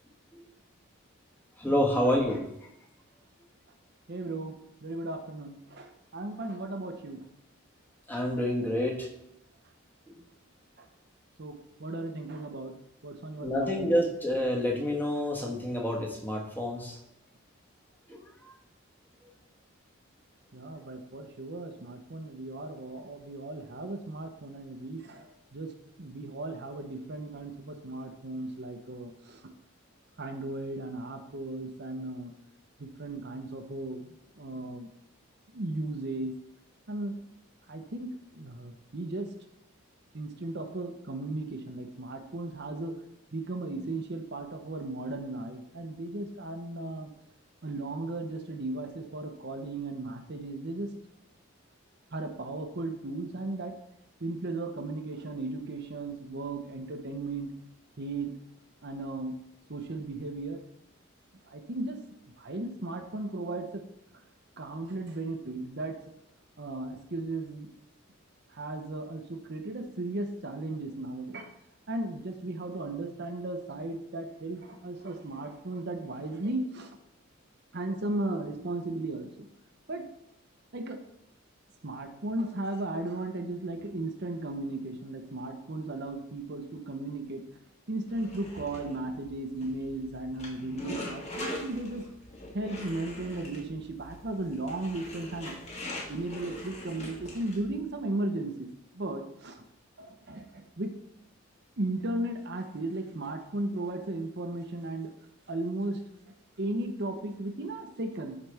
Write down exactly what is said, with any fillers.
Hello, how are you? Hey bro, very good afternoon. I'm fine. What about you? I'm doing great. So, what are you thinking about? What's on your Nothing, mind? just uh, let me know something about the smartphones. Yeah, well, for sure, a smartphone. We all we all have a smartphone, and we just we all have a different kinds of a smartphones like uh, Android and Apples and uh, different kinds of uh, uh, uses. And I think uh, we just instant of a communication like smartphones has a become an essential part of our modern life, and they just are uh, longer just a devices for calling and messages. They just are a powerful tools and that influence our communication, education, work, entertainment, health, and um, social behavior. I think just while smartphone provides a countless benefits, that uh, excuses has uh, also created a serious challenges nowadays. And just we have to understand the side that help us a smartphones that wisely and some uh, responsibility also. But like uh, smartphones have advantages like instant communication. Like smartphones allows people to communicate instant through call, messages, emails, and uh, video calls. And they just help maintain a relationship across a long distance and enable a quick communication during some emergencies. But with internet access, like smartphone provides the information and almost any topic within a second.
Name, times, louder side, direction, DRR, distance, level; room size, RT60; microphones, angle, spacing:
voice 1, 1.6-2.4 8.1-9.1 10.1-10.2 13.4-17.0 18.1-18.5, equal, 10° left, 0 dB, 1.3 m, -28 dB
voice 2, 4.1-7.3 10.8-10.9 11.4-13.9 20.5-25.7 26.0-29.5 30.2-32.3 32.8-34.0 34.3-34.9 35.5-36.3 36.9-37.2 37.7-39.3 40.1-43.0 43.3-47.1 47.6-50.9 52.1-53.7 54.2-57.5 58.0-58.4 58.8-59.4 59.7-60.6 61.5-62.0 62.4-63.8 64.6-66.0 66.6-67.7 68.5-71.5 71.9-77.0 77.7-79.5 79.9-80.1 80.7-81.0 81.8-87.4 87.9-92.0 92.5-95.5 96.1-98.7 98.9-99.6 100.0-100.9 101.8-105.1 105.5-108.4, right 2 dB, 50° right, 5 dB, 0.8 m, -36 dB
sound 1, 88.1-97.8, left 1 dB, 30° left, 1.6 m, -42 dB
12.5 x 4.9 x 3.4 m, 0.80 s
head